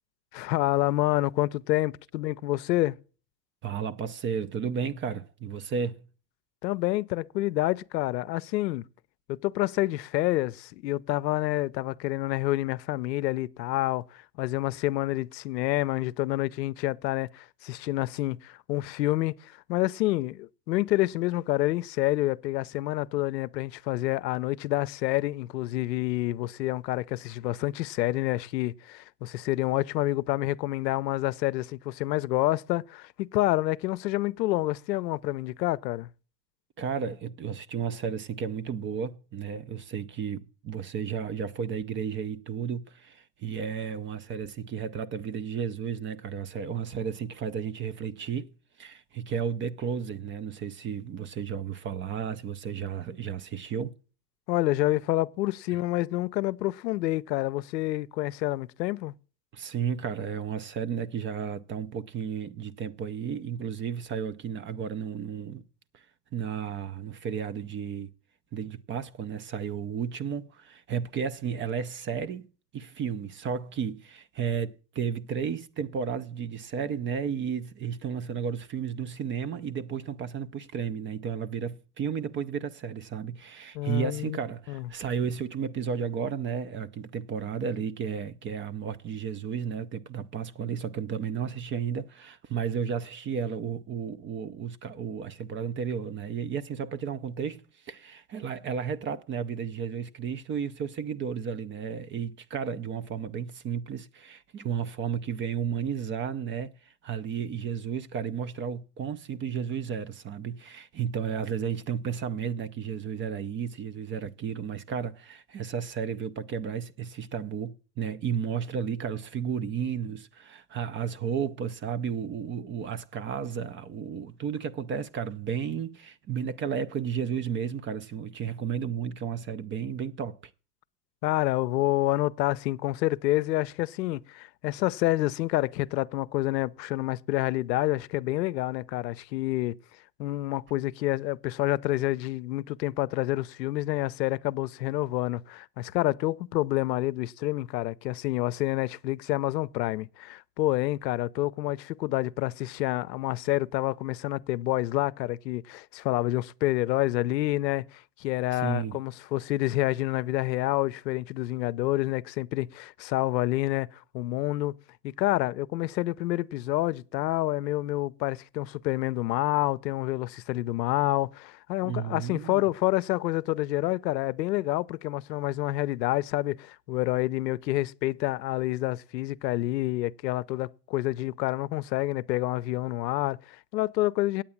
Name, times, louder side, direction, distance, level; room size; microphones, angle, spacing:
voice 1, 0.3-2.9 6.6-8.8 9.3-36.1 54.5-59.1 83.7-84.4 84.7-84.9 131.2-139.8 140.2-164.8 165.0-184.4, left 17 dB, 85° left, 0.6 m, -28 dB
voice 2, 3.6-6.0 36.8-53.9 59.5-65.6 65.9-66.0 66.3-68.1 68.5-72.5 72.7-130.4 158.5-159.0 171.8-172.7, right 7 dB, 25° right, 0.5 m, -33 dB
8.8 x 8.6 x 7.1 m
hypercardioid pair, 110°, 49 cm